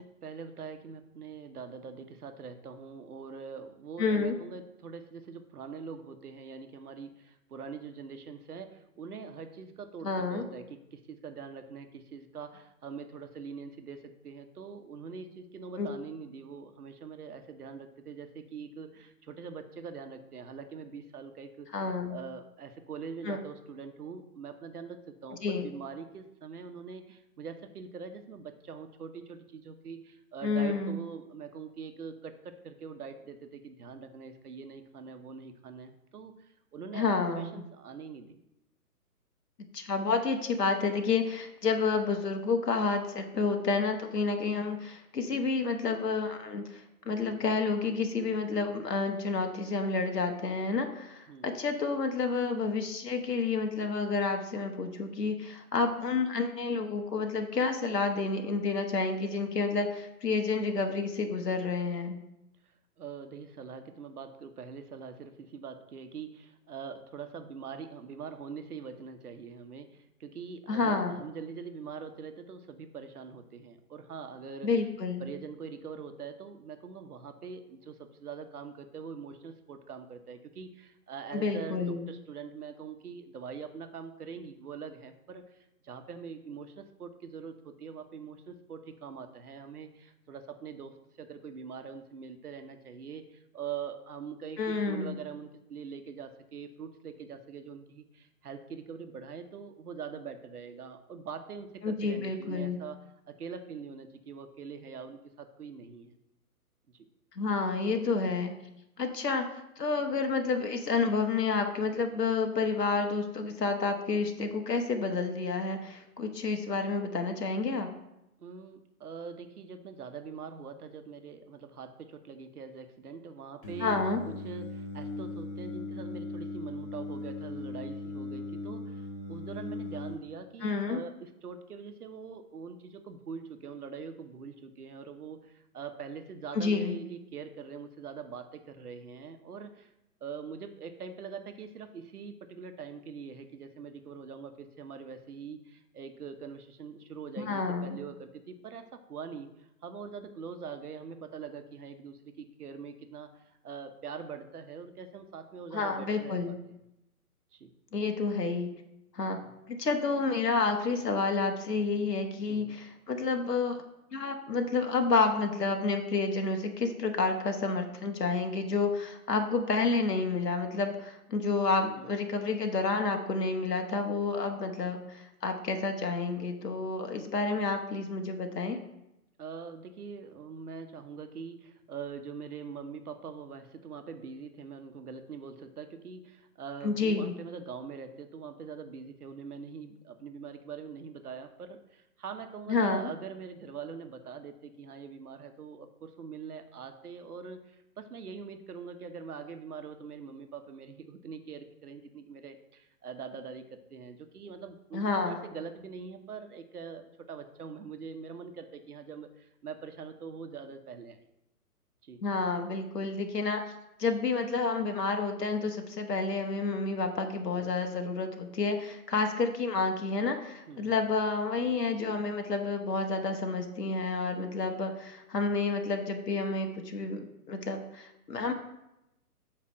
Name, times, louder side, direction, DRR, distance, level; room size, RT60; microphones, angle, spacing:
voice 1, 0.0-38.4 47.3-47.5 51.3-51.5 62.6-74.8 75.2-103.0 103.3-106.1 106.9-107.1 118.4-124.0 124.3-139.9 140.2-156.5 157.5-157.7 159.4-159.5 162.5-162.8 171.9-172.1 179.4-211.2 212.0-212.2 217.5-217.8 220.7-220.9, right 6 dB, 70° right, 7 dB, 1.1 m, -43 dB
voice 2, 4.0-4.4 10.0-10.4 15.8-15.9 21.7-22.2 23.2-23.4 25.4-25.7 30.4-31.0 36.9-37.5 39.7-62.2 70.7-71.2 74.6-75.3 81.3-82.1 94.6-95.2 101.8-102.8 107.4-108.5 109.0-109.5 109.8-117.9 123.8-124.2 130.6-131.0 136.5-137.0 147.4-148.0 155.7-156.5 157.9-158.7 159.1-159.4 159.7-163.8 164.1-178.8 186.8-187.3 192.7-193.0 204.9-205.4 212.2-213.6 214.0-228.5, left 4 dB, 85° left, 5 dB, 1.3 m, -30 dB
Singing, 123.6-130.1, left 2 dB, 15° left, 0.9 m, -39 dB
8.7 x 3.3 x 6.3 m, 0.87 s
hypercardioid pair, 145°, 47 cm